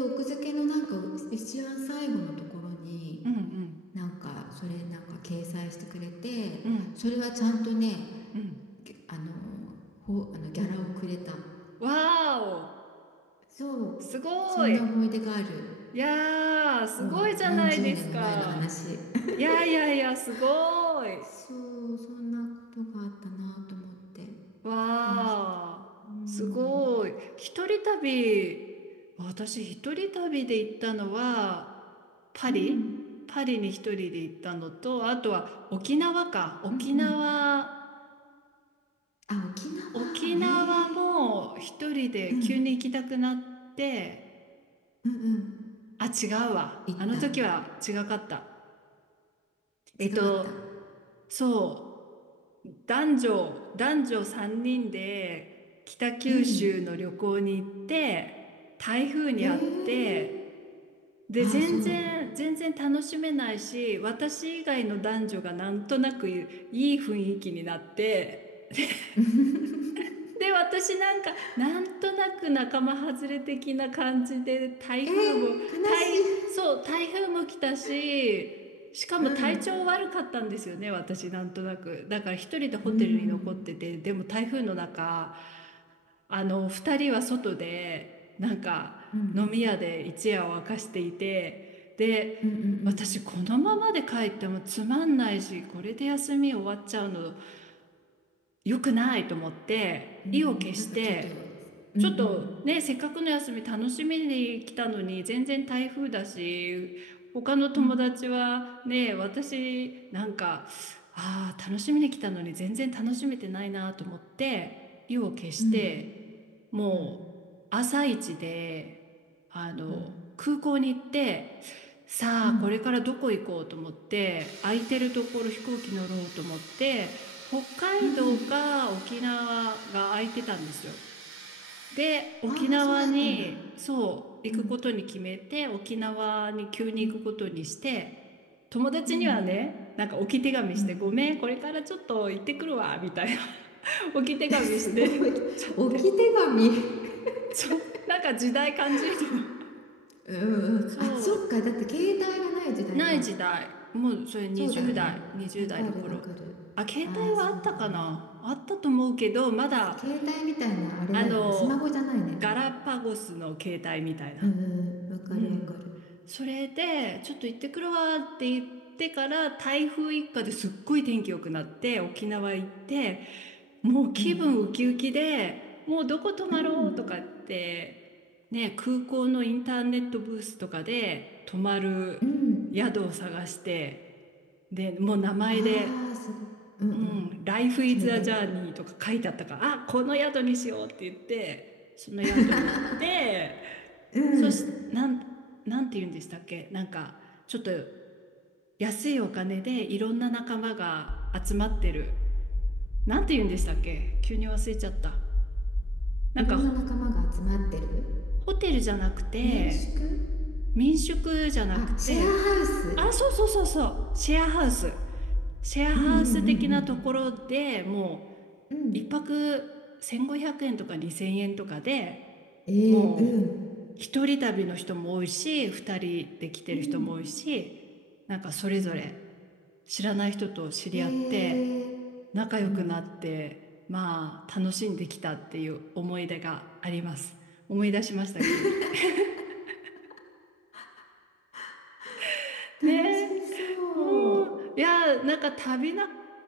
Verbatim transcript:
奥付けのなんか一番最後のところに、うんうん、なんかそれなんか掲載してくれて、うん、それはちゃんとね、うん、あのほあのギャラをくれた。わーお、そうすごい、そんな思い出がある。いやーすごいじゃないですか。いやいやいやすごい。そうそんなことがあったなと思って。わー、うん、すごい。一人旅、私一人旅で行ったのはパリ、うん、パリに一人で行ったのと、あとは沖縄か、沖縄、うんうん、あ沖縄、沖縄も一人で急に行きたくなって、うんうん、あ違うわ、あの時は違かった。えっとそう男女男女さんにんで北九州の旅行に行って、うん台風にあって、で全然全然楽しめないし、私以外の男女がなんとなくいい雰囲気になってで私なんかなんとなく仲間外れ的な感じで、台風も、えー、台そう台風も来たし、しかも体調悪かったんですよね、うん、私なんとなく。だから一人でホテルに残ってて、うん、でも台風の中あのふたりは外でなんか飲み屋で一夜を明かしていて、で、うんうんうん、私このままで帰ってもつまんないし、これで休み終わっちゃうの良くないと思って意を決して、うん、ちょっとね、うん、せっかくの休み楽しみに来たのに全然台風だし、他の友達はね、私なんかあ楽しみに来たのに全然楽しめてないなと思って意を決して、うん、もう朝一であの、うん、空港に行って、さあ、うん、これからどこ行こうと思って、空いてるところ飛行機乗ろうと思って、北海道か沖縄が空いてたんですよ。で沖縄にそう行くことに決めて、うん、沖縄に急に行くことにして、友達にはね、うん、なんか置き手紙して、うん、ごめんこれからちょっと行ってくるわみたいな置き手紙して置き手紙そうなんか時代感じるうんうん、そうあそっか、だって携帯がない時代ない時代、もうそれにじゅう代、ね、にじゅう代の頃、あ携帯はあったかな、あったと思うけど、まだ携帯みたいなあれあのスマホじゃないね、ガラパゴスの携帯みたいな、うんわかるわかる、うん、それでちょっと行ってくるわって言ってから、台風一過ですっごい天気良くなって沖縄行って、もう気分ウキウキで、うん、もうどこ泊まろうとかってね、空港のインターネットブースとかで泊まる宿を探して、うん、でもう名前で「うんうん、ライフイズアジャーニー」とか書いてあったから、あこの宿にしようって言ってその宿に行って、うん、そしてなんなんて言うんでしたっけ、なんかちょっと安いお金でいろんな仲間が集まってる、なんて言うんでしたっけ、急に忘れちゃった。なんかいろんな仲間が集まってるホテルじゃなくて民宿民宿じゃなくてシェアハウス、あそうそうそうそうシェアハウスシェアハウス的なところで、もう一泊せんごひゃくえんとかにせんえんとかで、うん、もう一人旅の人も多いしふたりで来てる人も多いし、うん、なんかそれぞれ知らない人と知り合って仲良くなって、うん、まあ楽しんできたっていう思い出があります。思い出しましたけどね、そういやなんか旅な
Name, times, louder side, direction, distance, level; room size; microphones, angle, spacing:
voice 1, 0.0-3.2 3.9-6.6 7.0-8.1 9.1-9.8 10.1-11.4 13.6-13.9 14.6-15.7 17.0-19.6 20.3-20.4 21.5-22.5 22.8-24.4 25.1-25.3 26.1-26.8 32.5-32.9 36.7-37.1 39.3-41.0 42.3-42.6 45.0-45.5 47.1-47.3 50.0-50.3 56.3-56.7 59.4-60.3 61.4-62.0 69.2-70.1 71.3-71.5 75.0-75.4 75.7-76.3 77.8-78.0 79.2-79.6 82.8-83.6 89.1-89.4 92.4-93.0 100.2-101.4 101.9-102.4 107.8-107.9 115.6-115.9 116.9-117.1 119.9-120.1 122.4-122.7 128.0-128.4 132.5-133.5 134.5-134.7 137.0-137.2 139.1-139.4 140.7-141.0 144.5-147.4 148.8-149.4 150.3-153.2 154.6-155.2 155.6-156.5 157.0-158.1 160.0-162.4 164.4-165.8 174.2-174.4 176.5-177.0 182.2-182.7 185.5-186.5 186.8-187.2 187.9-188.3 192.2-193.0 194.1-194.6 206.4-208.1 209.4-210.2 211.7-213.0 215.9-216.9 218.7-219.0 222.7-223.5 226.7-227.1 228.8-229.0 230.9-231.9 232.6-232.9 238.4-239.0 240.7-240.9 241.5-244.4, equal, 30° left, 2.5 m, -29 dB
voice 2, 3.2-3.8 6.6-7.0 8.3-8.6 11.8-12.7 14.1-14.8 15.9-18.7 19.4-21.3 24.6-25.9 26.3-28.6 29.2-31.7 32.3-32.8 33.3-37.8 39.9-43.5 43.8-44.2 46.0-48.5 50.0-50.5 51.3-51.8 52.6-55.5 55.9-58.3 58.8-59.6 59.9-60.3 61.3-68.4 68.7-69.2 70.0-70.1 70.4-75.6 75.9-76.2 76.6-78.5 78.9-85.8 86.3-88.1 88.4-88.9 89.3-91.6 92.0-92.4 92.9-97.7 98.7-101.3 102.0-114.7 115.1-116.0 116.7-117.2 117.7-118.9 119.5-120.1 120.4-131.0 131.9-138.1 138.7-145.3 145.6-145.7 145.9-146.1 147.6-149.5 151.0-151.4 152.9-156.3 156.8-160.0 161.1-161.7 162.4-164.5 165.3-165.7 166.3-168.7 169.0-173.6 173.8-175.6 175.9-178.0 178.5-182.2 182.7-184.0 184.7-186.0 186.9-191.6 192.0-192.7 193.0-193.9 194.4-194.6 194.9-195.3 195.7-197.1 197.5-197.9 198.8-202.1 203.1-205.2 206.3-206.7 208.5-209.8 210.7-212.3 213.0-215.0 215.6-218.2 218.9-219.7 220.0-222.2 222.9-223.3 224.0-227.7 228.3-229.2 229.9-231.6 232.3-233.6 233.9-237.3 237.7-239.4 239.7-239.8 242.2-246.1, right 3 dB, 35° right, 0.8 m, -29 dB
sound 1, 124.4-132.2, right 5 dB, 75° right, 4.3 m, -46 dB
sound 2, 201.1-216.2, left 1 dB, 80° left, 1.5 m, -29 dB
28.5 x 25.0 x 7.9 m
head